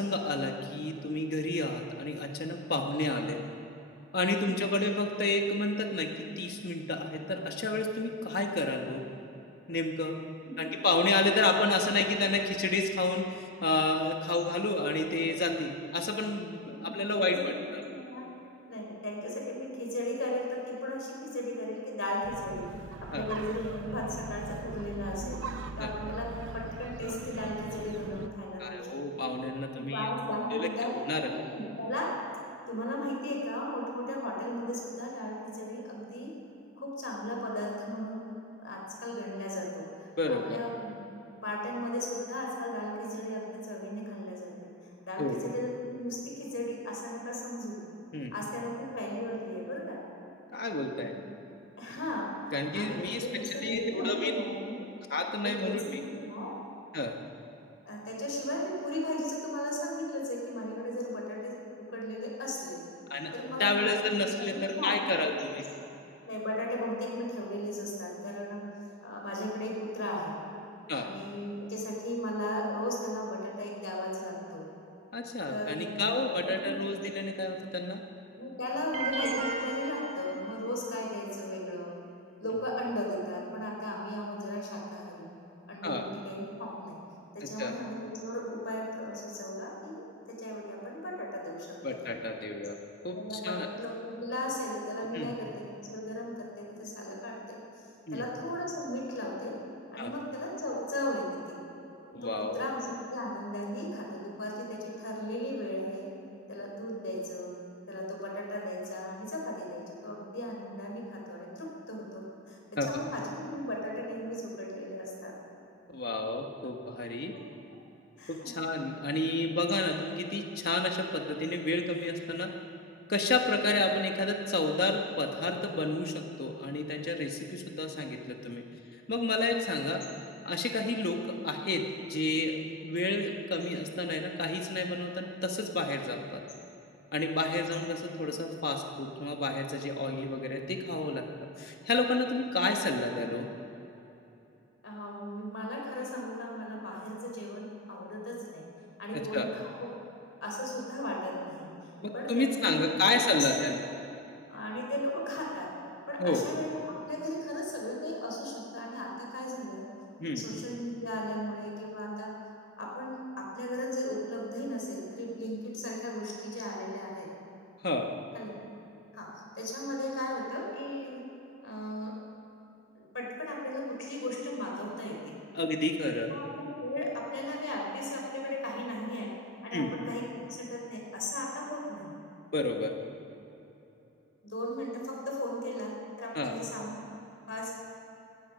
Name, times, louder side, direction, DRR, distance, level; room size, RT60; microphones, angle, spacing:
voice 1, 0.0-3.4 4.1-9.0 9.7-10.2 10.6-17.8 23.1-23.3 25.8-25.9 28.6-30.1 30.5-31.3 40.2-40.6 45.2-45.4 48.1-48.3 50.5-51.1 52.5-53.2 53.6-54.3 55.1-55.8 56.9-57.2 63.1-65.6 70.9-71.1 75.1-78.0 85.8-86.0 87.4-87.7 91.8-92.8 93.0-93.7 95.1-95.3 98.1-98.2 100.0-100.1 102.1-102.6 112.8-112.9 115.9-117.3 118.3-122.5 123.1-128.7 129.1-130.0 130.4-136.4 137.1-141.3 141.6-143.5 149.1-149.5 152.0-153.8 156.2-156.5 160.2-160.4 167.8-168.1 175.5-176.3 179.7-179.9 182.5-182.9 186.3-186.5, left 2 dB, 55° left, 4 dB, 1.3 m, -30 dB
voice 2, 16.7-17.5 17.8-18.2 18.7-22.7 23.1-25.4 25.8-26.3 26.5-28.8 29.1-29.2 29.7-30.9 31.2-32.1 32.7-36.3 36.8-38.2 38.6-39.9 40.3-41.0 41.4-44.7 45.0-47.8 48.3-50.0 51.0-51.2 51.8-54.7 55.4-56.5 57.9-62.8 63.3-64.0 64.3-64.5 64.7-65.3 66.2-68.6 69.0-70.4 70.9-74.7 75.5-76.8 78.4-81.9 82.4-85.3 85.7-87.0 87.3-92.2 93.2-97.6 98.1-99.5 99.9-101.6 102.2-106.1 106.5-107.5 107.9-115.3 117.3-117.6 118.2-118.5 119.0-119.2 130.9-131.0 144.8-148.6 149.0-149.9 150.4-151.7 152.1-153.9 154.5-155.7 156.1-159.8 160.3-162.3 162.8-167.3 168.3-168.7 169.1-171.2 171.6-172.1 173.0-175.4 176.3-179.3 179.6-182.1 184.4-185.9 186.2-186.9 187.5-187.7, left 1 dB, 85° left, 0 dB, 4.0 m, -36 dB
Luang Prabang Morning, 22.2-28.3, right 3 dB, 90° right, 0.6 m, -41 dB
sound 1, 78.9-81.0, right 3 dB, 35° right, 1.2 m, -35 dB
17.5 x 14.5 x 5.1 m, 2.9 s
head